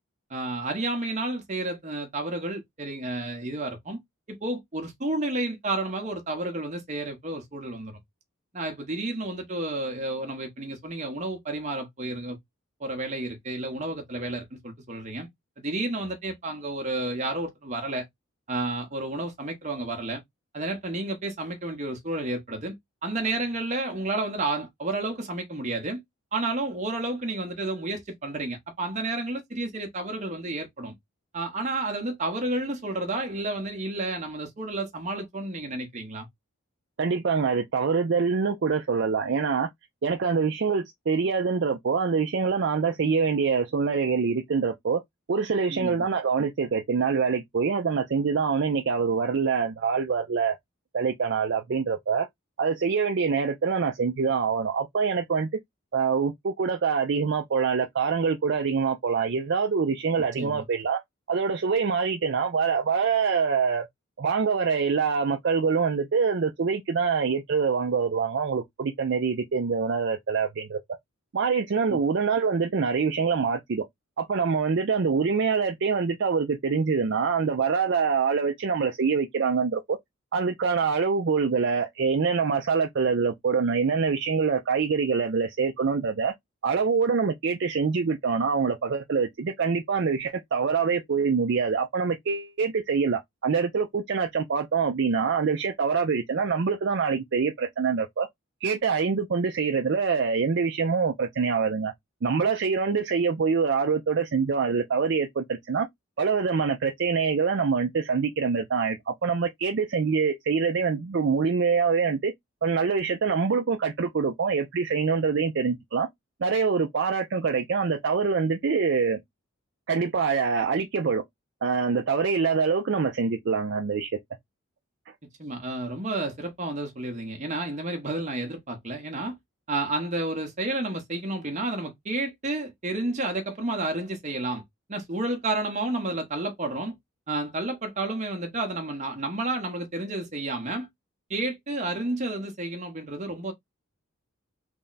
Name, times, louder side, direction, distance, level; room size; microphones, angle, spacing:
voice 1, 0.3-4.0 4.3-8.0 8.5-12.4 12.8-15.3 15.6-18.0 18.5-20.2 20.5-22.7 23.0-26.0 26.3-30.9 31.3-36.3 45.7-46.0 60.4-60.6 125.4-129.3 129.7-134.6 134.9-136.9 137.3-140.9 141.3-143.5, right 2 dB, 30° right, 0.9 m, -31 dB
voice 2, 37.0-39.7 40.0-45.0 45.3-50.6 50.9-52.3 52.6-55.5 55.9-61.0 61.3-63.9 64.2-70.8 71.3-73.9 74.2-80.0 80.3-86.3 86.6-98.3 98.6-101.9 102.2-105.9 106.2-112.3 112.6-116.1 116.4-119.2 119.9-121.2 121.6-124.1, right 5 dB, 50° right, 0.4 m, -25 dB
3.5 x 2.1 x 3.9 m
head